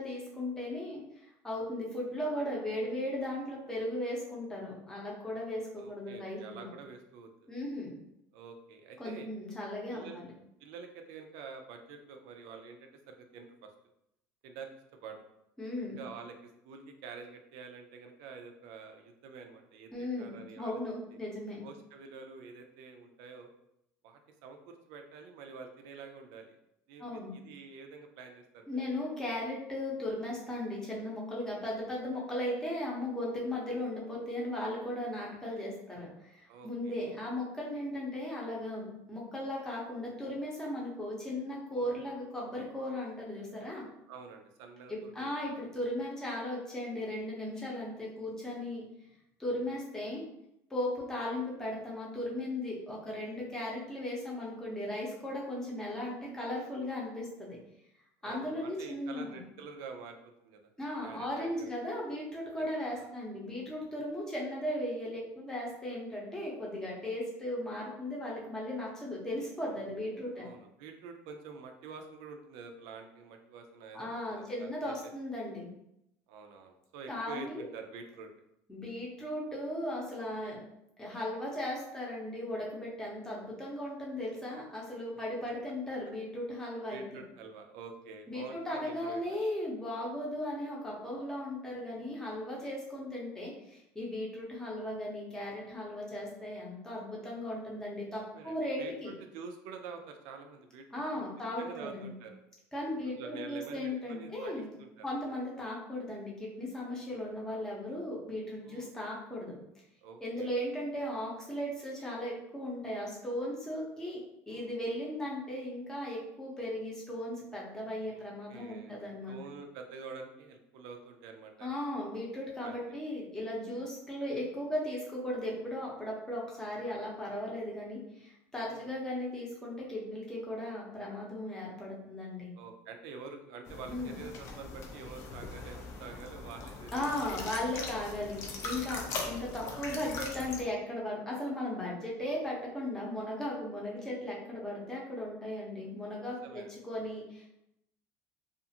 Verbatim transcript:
తీసుకుంటేనే అవుతుంది. ఫుడ్‌లో గూడా వేడి వేడి దాంట్లో పెరుగు వేసుకుంటారు. అలా కూడా వేసుకోకూడదు ఓకే. ఓకే. అలా రైస్‌లో. కూడా వేసుకోవద్దు. హుహు. ఓకే. అయితే కొంచెం చల్లగే పిల్లలు అవ్వాలి. పిల్లలకైతే గనుక బడ్జెట్‌లో మరి వాళ్ళేంటంటే సరిగ్గా తినరు ఫస్ట్. తినడానికి ఇష్టపడరు. ఇంకా హ్మ్. వాళ్ళకి స్కూల్‌కి క్యారేజ్ కట్టేయాలంటే గనుక ఇదొక యుద్ధమే అన్నమాట. ఏది హ్మ్. తింటారని అవును. ఆలోచించి నిజమే. పోషక విలువలు ఏదైతే ఉంటాయో వాటిని సమకూర్చి పెట్టాలి. మళ్ళీ వాళ్ళు తినేలాగా ఉండాలి. దీని మీద అవును. ఇది ఏ విధంగా ప్లాన్ చేస్తారు మీరు? నేను క్యారెట్ తురిమేస్తా అండి చిన్న ముక్కలుగా. పెద్ద పెద్ద ముక్కలైతే అమ్మో! గొంతుకు మధ్యలో ఉండిపోతాయని వాళ్ళు కూడా నాటకాలు చేస్తారు. ఓకే. ముందే. ఆ ముక్కలనేంటంటే అలాగా ముక్కల్లా కాకుండా తురిమేసామనుకో చిన్న కూరలాగా కొబ్బరి కూర అంటారు చూసారా? అవునండి. సన్నగా ఇప్ ఆ! తురిమేయడం. ఇప్పుడు తురిమేవి చాలా వచ్చాయండి. రెండు నిమిషాలంతే కూర్చొని తురిమేస్తే పోపు తాలింపు పెడతామా, తురిమింది ఒక రెండు క్యారెట్లు వేసామనుకోండి, రైస్ కూడా కొంచెం ఎలా అంటే కలర్‌ఫుల్‌గా అనిపిస్తది. అవును. అందులోనే అంటే చిన్న కలర్ రెడ్ కలర్‌గా మారిపోతుంది గదా! ఆ! Carrot red orange colour. కదా! బీట్రూట్ కూడా ఆ! వేస్తా అండి. బీట్రూట్ తురుము చిన్నదే వేయాలి. ఎక్కువ వేస్తే ఏంటంటే కొద్దిగా టేస్ట్ మారుతుంది. వాళ్ళకి మళ్ళీ నచ్చదు. తెలిసిపోద్దది బీట్రూట్ అని. అవును. బీట్రూట్ కొంచెం మట్టి వాసన గూడా ఉంటుంది గదా! ఒకలాంటి మట్టి వాసన ఏదో ఆ! వస్తుందంటారు దాన్నే. చిన్నదొస్తుందండి. అవునవును. సో, ఎక్కువ కానీ వేయొద్దంటారు బీట్రూట్. బీట్రూటు అసలా హల్వా చేస్తారండి ఉడకబెట్టి. ఎంత అద్భుతంగా ఉంటుంది తెలుసా? అసలు పడి పడి తింటారు బీట్రూట్ హల్వా అయితే. బీట్రూట్ హల్వా. ఓకే. బీట్రూట్ బావుంటది నిజమే. అనగానే బాగోదు అని ఒక అపోహలో ఉంటారు గానీ, హల్వా చేసుకొని తింటే ఈ బీట్రూట్ హల్వా గాని, క్యారెట్ హల్వా చేస్తే ఎంతో అద్భుతంగా ఉంటుందండి. తక్కువ నిజమేనండి. రేట్‌కి. బీట్రూట్ జ్యూస్ కూడా తాగుతారు చాలామంది. ఆ! బీట్రూట్ జ్యూస్ ఇష్టంగా తాగుతూ తాగుతారండి. ఉంటారు. కానీ అందులో బీట్రూట్ నే జ్యూస్ లెమన్ పిండుకొని ఏంటంటే తాగేస్తూ ఉంటారు. కొంతమంది తాగకూడదండి. కిడ్నీ సమస్యలున్న వాళ్ళెవరూ బీట్రూట్ జ్యూస్ హ్మ్. తాగకూడదు. ఓకే. ఇందులో ఏంటంటే ఆక్సలేట్స్ చాలా ఎక్కువుంటాయి. ఆ స్టోన్స్‌కి హ్మ్. ఇది వెళ్ళిందంటే ఇంకా ఎక్కువ పెరిగి స్టోన్స్ పెద్దవయ్యే ఓకే. ప్రమాదం ఉంటదనమాట. స్టోన్ పెద్దగా అవ్వడానికి హెల్ప్‌ఫుల్ అవుతుంటాయన్నమాట. ఆ! బీట్రూట్ ఇట్లాంటివి. కాబట్టి ఇలా జ్యూస్‌లు ఎక్కువగా తీసుకోకూడదు. ఎప్పుడో అప్పుడప్పుడు ఒకసారి అలా పర్వాలేదు గానీ, హ్మ్. తరచుగా గాని తీసుకుంటే కిడ్నీలకి కూడా ప్రమాదం ఏర్పడుతుందండి. ఓకే. అంటే ఎవరు అంటే వాళ్ళ హ్మ్. శరీర తత్వాన్ని బట్టి ఎవరు తాగాలో, ఎంత తాగాలో వాళ్ళే ఆ! నిర్ణయించుకోవాలి. వాళ్ళే తాగాలి. ఇంకా ఇంత తక్కువ బడ్జెట్ అంటే ఎక్కడ పడ అసలు మనం బడ్జెటే పెట్టకుండా మునగాకు, మునగ చెట్లు ఎక్కడ పడితే అక్కడ ఉంటాయండి. మునగాకు నిజమే అండి. తెచ్చుకొని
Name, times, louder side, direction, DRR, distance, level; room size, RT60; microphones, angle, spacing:
voice 1, 0.0-6.7 7.5-7.9 9.0-10.3 15.6-16.0 19.9-21.6 27.0-27.3 28.7-43.8 44.9-48.8 49.4-50.2 50.7-57.6 58.2-59.4 60.8-70.5 73.9-75.7 77.1-77.7 78.7-80.6 81.0-87.0 88.3-99.1 100.9-102.1 102.7-104.7 105.0-109.6 110.2-114.2 114.5-119.4 121.6-132.5 133.9-134.2 136.9-147.5, left 1 dB, 10° left, -4 dB, 0.7 m, -37 dB
voice 2, 5.8-7.5 8.3-9.3 9.9-10.2 10.6-13.7 14.4-14.7 15.0-15.2 15.8-20.8 21.6-23.5 24.0-26.6 26.9-28.8 36.5-37.0 41.7-42.0 44.1-45.5 58.2-60.7 61.0-61.7 62.9-63.1 69.7-69.9 70.3-75.1 76.3-78.3 86.9-89.4 91.9-92.2 98.3-100.8 101.1-101.2 101.6-102.4 103.1-105.1 108.6-108.9 110.0-110.5 114.5-114.7 118.1-118.9 119.3-121.7 122.6-122.8 123.8-123.9 128.7-128.9 132.6-137.4 143.8-143.9 146.3-146.7, right 5 dB, 80° right, 5 dB, 0.4 m, -47 dB
sound 1, 133.7-140.6, left 3 dB, 50° left, 0.4 m, -41 dB
2.4 x 2.4 x 2.7 m, 0.81 s
cardioid pair, 140°, 6 cm